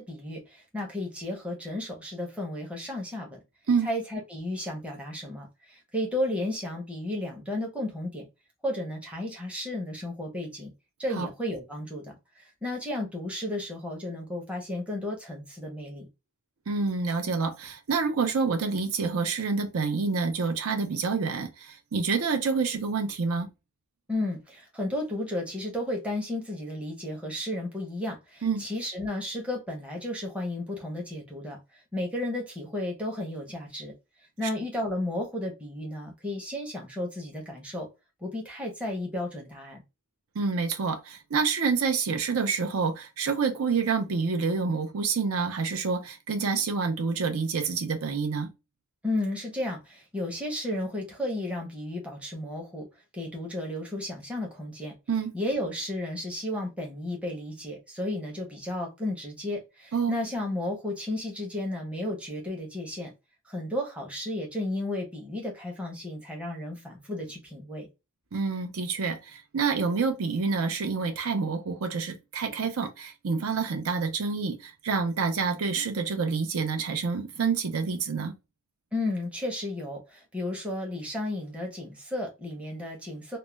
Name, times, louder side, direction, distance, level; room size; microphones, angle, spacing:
voice 1, 0.0-3.4 3.8-8.3 8.6-10.7 11.0-16.1 24.1-33.9 34.4-37.9 38.2-39.8 49.0-52.9 53.1-54.9 55.3-63.1 63.5-67.9 78.9-83.4, left 1 dB, 5° right, 0.6 m, -33 dB
voice 2, 16.7-23.5 28.4-28.7 40.3-48.5 55.1-55.3 59.9-60.2 68.3-78.3, right 5 dB, 80° right, 0.5 m, -28 dB
2.3 x 2.1 x 3.0 m
head